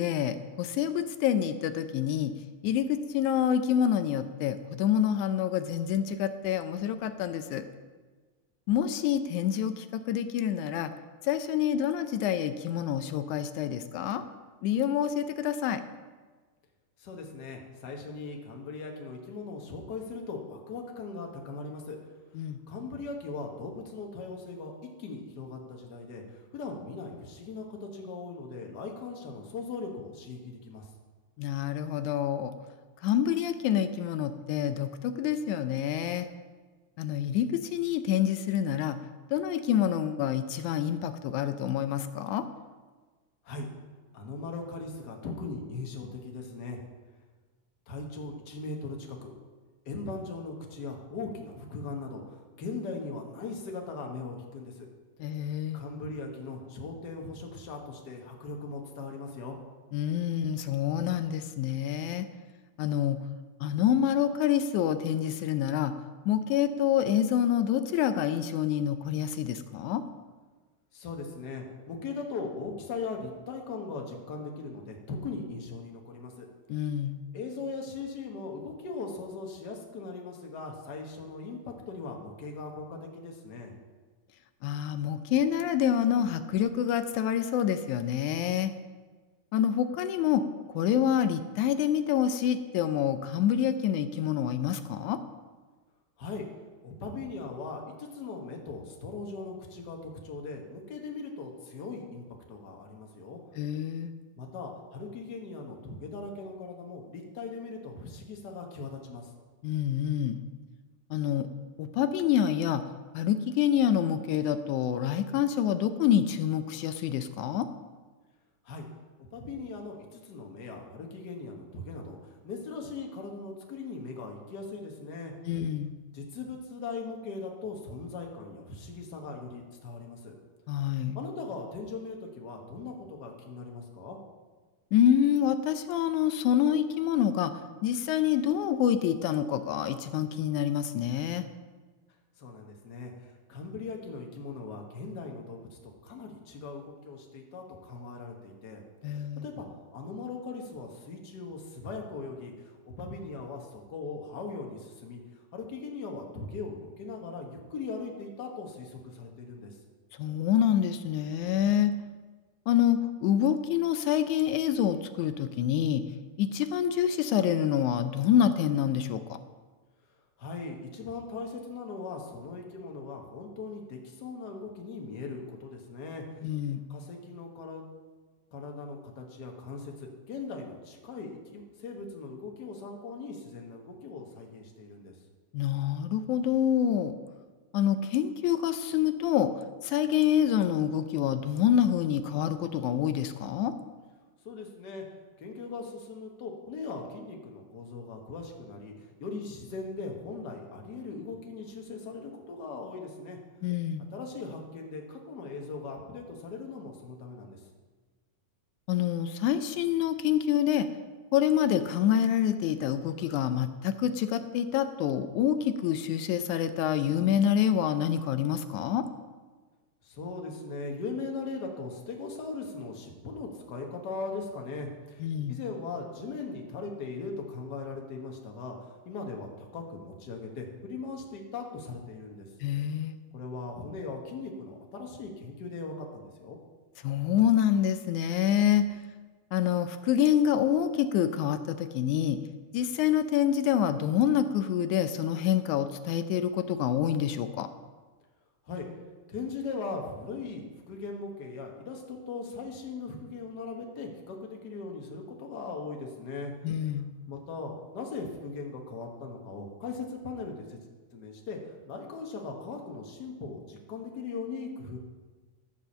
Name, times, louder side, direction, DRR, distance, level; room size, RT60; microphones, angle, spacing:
voice 1, 0.0-2.3 2.6-7.6 8.7-10.9 11.2-14.2 14.6-15.8 22.4-22.6 31.4-32.5 33.0-36.3 37.0-39.0 39.3-42.5 55.2-55.8 59.9-62.3 62.8-63.2 63.6-65.9 66.3-70.0 76.7-77.2 84.6-88.7 89.5-90.4 90.7-95.2 103.6-104.1 109.6-110.4 111.1-111.5 111.8-112.8 113.1-117.7 125.5-125.9 130.7-131.2 134.9-137.6 137.8-141.4 149.0-149.5 160.2-161.9 162.7-166.0 166.4-169.2 176.4-176.8 185.5-187.1 187.7-189.5 189.8-193.7 203.6-204.1 208.9-210.9 211.3-219.1 225.2-225.6 232.6-233.2 237.0-238.9 239.5-242.4 242.7-247.7 256.6-257.1, left 10 dB, 80° left, 10 dB, 2.0 m, -27 dB
voice 2, 17.0-22.0 22.7-24.7 25.0-30.9 43.4-43.7 44.1-46.8 47.9-49.3 49.8-54.9 55.7-59.5 70.9-76.5 76.8-76.9 77.3-83.7 96.2-96.5 96.8-103.4 104.4-109.3 118.6-118.9 119.3-125.3 126.1-130.4 131.1-134.2 142.4-155.2 155.5-159.8 170.4-176.2 176.9-177.8 178.5-185.1 194.4-195.0 195.4-203.4 204.1-207.6 220.0-232.5 233.3-236.6 248.7-248.9 249.3-256.7 257.3-260.8 261.1-265.0, left 4 dB, 55° left, 1 dB, 1.2 m, -39 dB
13.5 x 4.9 x 6.8 m, 1.4 s
omnidirectional pair, 3.6 m